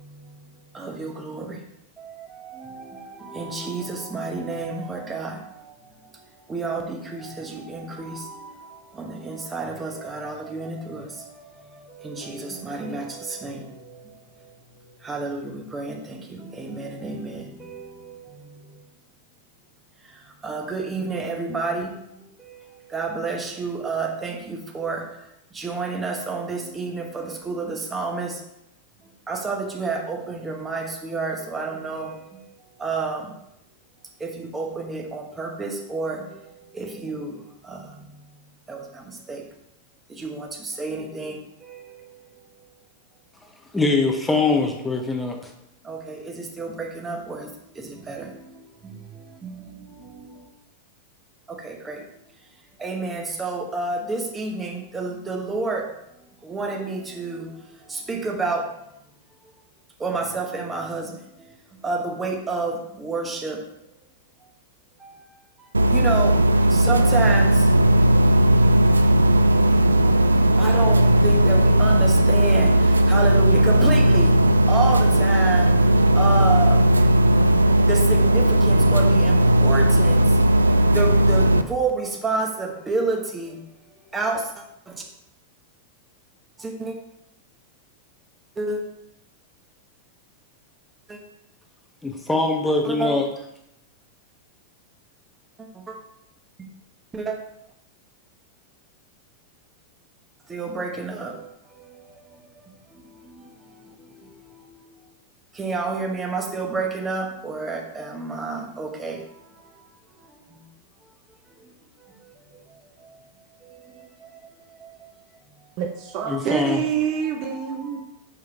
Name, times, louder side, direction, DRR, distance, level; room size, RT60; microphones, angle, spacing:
voice 1, 0.7-1.6 2.0-2.8 3.2-5.4 6.5-8.2 9.0-11.0 12.0-13.6 15.0-16.2 16.6-17.9 20.4-21.9 22.9-25.0 25.6-28.3 29.3-32.1 32.8-33.2 34.2-36.2 36.8-37.3 37.7-37.8 38.7-38.8 40.2-40.5 40.8-41.3 45.9-47.5 47.8-48.3 49.4-49.5 51.6-52.0 52.8-55.8 56.5-57.5 58.1-58.6 60.0-61.1 61.8-63.6 65.9-66.3 66.8-67.5 70.6-72.7 73.1-74.3 74.7-75.7 76.1-76.8 77.9-80.2 80.9-83.5 84.1-84.4 86.6-86.9 88.6-88.8 92.8-93.1 97.1-97.3 100.5-101.3 105.6-109.2 117.4-117.7, right 3 dB, 15° right, 1 dB, 1.4 m, -29 dB
voice 2, 43.7-45.4 92.0-93.3 116.3-116.8, left 3 dB, 10° left, 3 dB, 0.9 m, -22 dB
sound 1, 65.7-81.6, right 1 dB, 80° right, 0.4 m, -17 dB
voice 3, 115.8-118.0, right 8 dB, 40° right, 4 dB, 0.6 m, -26 dB
6.7 x 6.4 x 3.8 m, 0.80 s
figure-of-eight pair, 90°, 0 cm